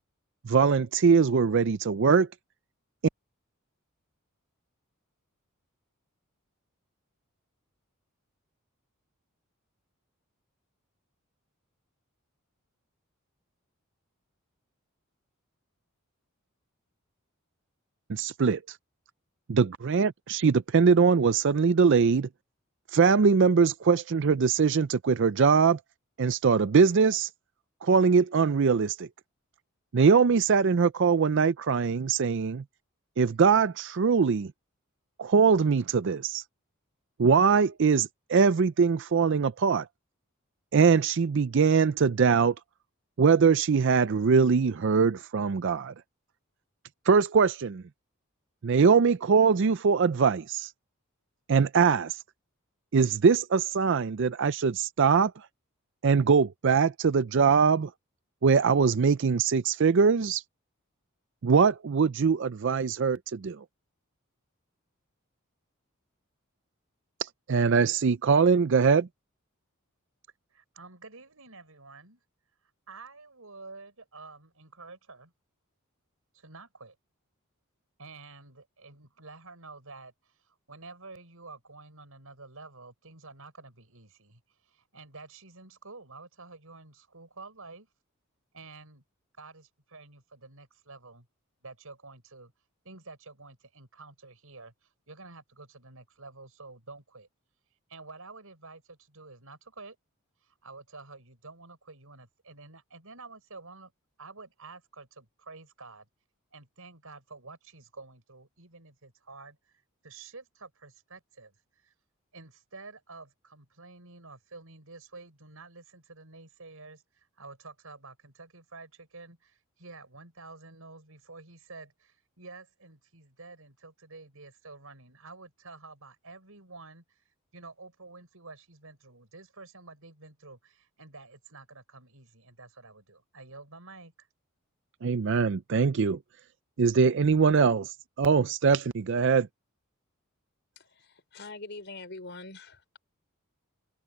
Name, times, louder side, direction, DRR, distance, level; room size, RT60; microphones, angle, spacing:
voice 1, 0.4-2.3 18.1-18.8 19.5-22.3 22.9-25.8 26.2-27.3 27.8-29.1 29.9-32.6 33.2-34.5 35.2-36.4 37.2-39.9 40.7-42.5 43.2-45.9 47.1-47.8 48.6-50.7 51.5-52.2 52.9-55.5 56.0-57.9 58.4-60.4 61.4-63.6 67.2-69.1 135.0-136.2 136.8-139.5, right 5 dB, 55° right, 0.4 m, -22 dB
voice 2, 70.5-72.2 72.9-75.3 76.3-77.0 78.0-87.9 88.5-89.0 89.4-91.3 91.6-92.5 92.8-97.3 97.9-100.0 100.4-103.9 104.2-106.1 106.5-111.5 111.8-111.9 112.3-127.3 127.5-134.3, right 3 dB, 75° right, 5.2 m, -49 dB
voice 3, 140.8-143.0, left 3 dB, 50° left, 5.6 m, -44 dB
open air
head